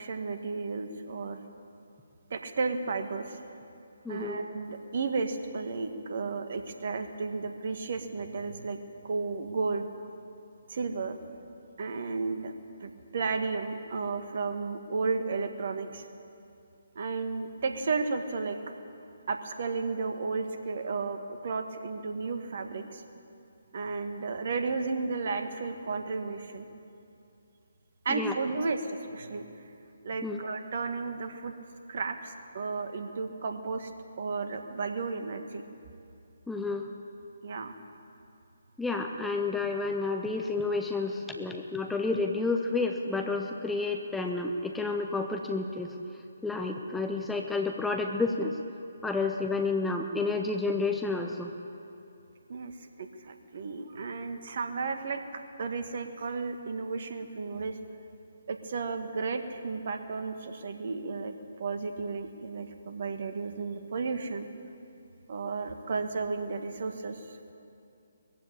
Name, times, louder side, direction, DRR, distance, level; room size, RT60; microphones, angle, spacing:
voice 1, 0.0-1.4 2.3-3.4 4.1-8.8 9.0-9.9 10.7-11.2 11.8-12.5 12.8-16.0 17.0-18.6 19.3-23.0 23.7-26.7 28.1-29.4 30.0-31.5 31.9-33.9 34.2-35.6 37.4-37.7 52.5-55.2 55.6-57.8 58.5-61.3 61.6-64.5 65.3-67.5, right 4 dB, 50° right, 7 dB, 1.8 m, -33 dB
voice 2, 4.0-4.4 28.1-28.3 30.2-30.4 36.5-36.9 38.8-45.9 46.4-48.6 49.0-51.5, left 3 dB, 5° left, 2 dB, 0.9 m, -30 dB
21.0 x 15.5 x 8.6 m, 2.6 s
figure-of-eight pair, 140°, 0 cm